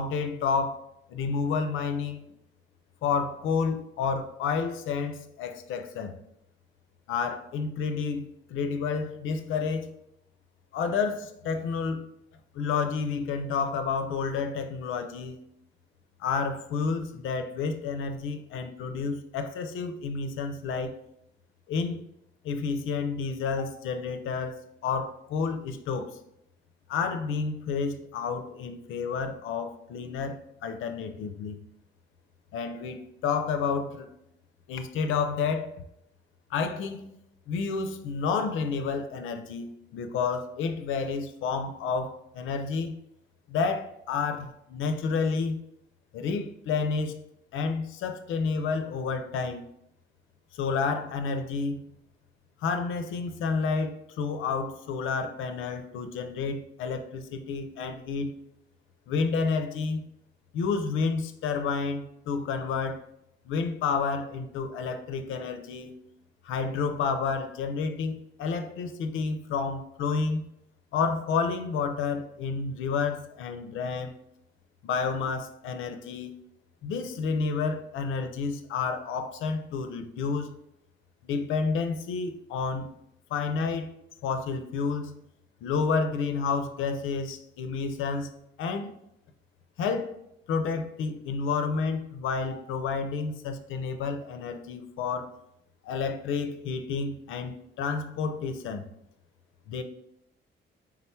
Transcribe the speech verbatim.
mountaintop removal mining for coal or oil sands extraction are incredi- incredible discouraged. Others technology we can talk about older technology are fuels that waste energy and produce excessive emissions like inefficient diesels generators or coal stoves are being phased out in favor of cleaner alternatively. And we talk about instead of that, I think we use non-renewable energy because it varies form of energy that are naturally replenished and sustainable over time. Solar energy, harnessing sunlight throughout solar panel to generate electricity and heat. Wind energy, use wind turbine to convert wind power into electric energy. Hydropower, generating electricity from flowing or falling water in rivers and dams. Biomass energy, these renewable energies are option to reduce dependency on finite fossil fuels, lower greenhouse gases emissions, and help protect the environment while providing sustainable energy for electric heating and transportation. They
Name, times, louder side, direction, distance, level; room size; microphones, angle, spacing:
voice 1, 0.0-2.3 3.0-6.1 7.1-9.9 10.7-12.1 12.5-15.4 16.2-21.0 21.7-22.1 22.4-26.2 26.9-31.6 32.5-34.1 34.7-35.7 36.5-37.2 37.5-43.0 43.5-45.6 46.1-47.2 47.5-49.7 50.5-51.8 52.6-58.3 59.1-60.0 60.5-63.0 63.5-65.9 66.4-70.4 70.9-74.1 74.8-76.3 76.8-80.5 81.2-82.9 83.3-83.9 84.2-85.1 85.6-88.3 88.6-88.9 89.8-90.2 90.5-95.3 95.8-98.9 99.7-99.8, left 5 dB, 80° left, 0.5 m, -30 dB
3.6 x 2.3 x 4.3 m
cardioid pair, 90°, 20 cm